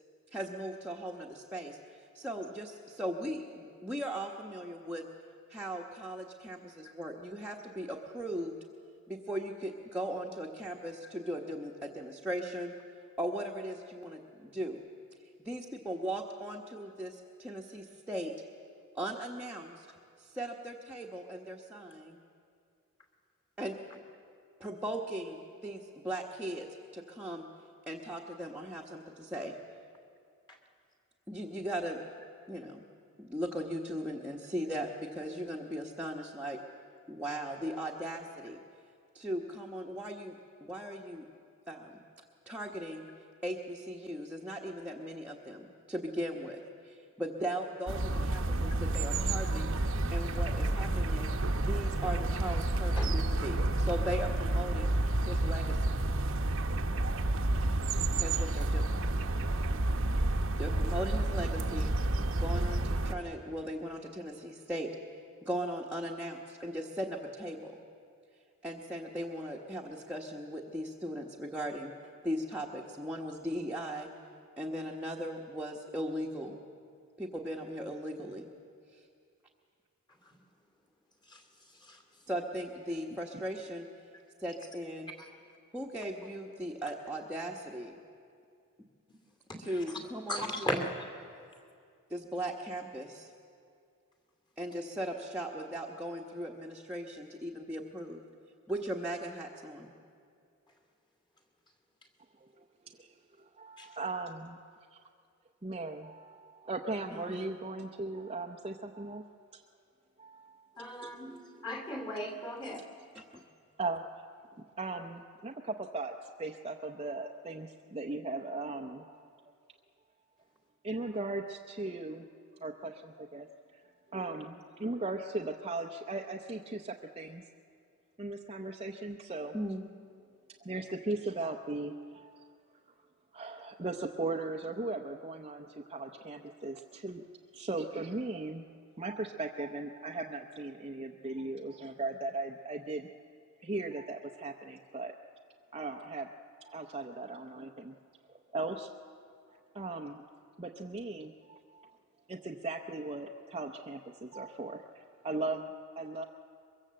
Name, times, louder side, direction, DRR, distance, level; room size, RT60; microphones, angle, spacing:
voice 1, 0.3-5.0 5.5-8.6 9.1-12.7 13.2-14.8 15.4-18.3 18.9-19.9 20.2-22.2 23.6-23.8 24.6-26.7 26.9-27.5 27.9-29.5 31.3-32.0 32.5-32.9 33.2-36.6 37.1-38.6 39.1-41.3 41.7-42.0 42.5-43.1 43.4-51.3 51.6-54.9 55.2-55.9 58.2-59.0 59.5-59.6 60.6-61.9 62.4-67.7 68.6-71.9 72.2-74.1 74.6-76.6 77.2-78.5 78.9-79.1 82.3-83.9 84.4-85.1 85.7-87.9 89.6-90.9 92.1-93.3 94.6-98.2 98.7-99.9 107.1-107.5 113.1-113.4 129.5-129.9, equal, 5° right, -2 dB, 1.3 m, -38 dB
sound 1, 47.9-63.1, right 2 dB, 60° right, 1.0 m, -30 dB
voice 2, 90.3-90.8 103.8-103.9 110.8-111.3 111.6-112.8, left 1 dB, 20° left, 4 dB, 2.6 m, -36 dB
voice 3, 103.6-104.6 105.6-109.2 110.2-110.6 111.0-111.8 113.8-114.1 114.8-119.1 120.8-122.2 122.6-123.5 124.1-127.4 128.2-129.5 130.6-132.4 133.3-137.2 137.5-138.7 139.0-143.1 143.6-145.1 145.7-146.3 146.7-147.9 148.5-148.9 149.7-150.2 150.6-151.9 152.3-154.8 155.2-155.7 156.0-156.2, right 2 dB, 25° right, 1 dB, 0.7 m, -38 dB
23.5 x 23.0 x 7.6 m, 2.3 s
head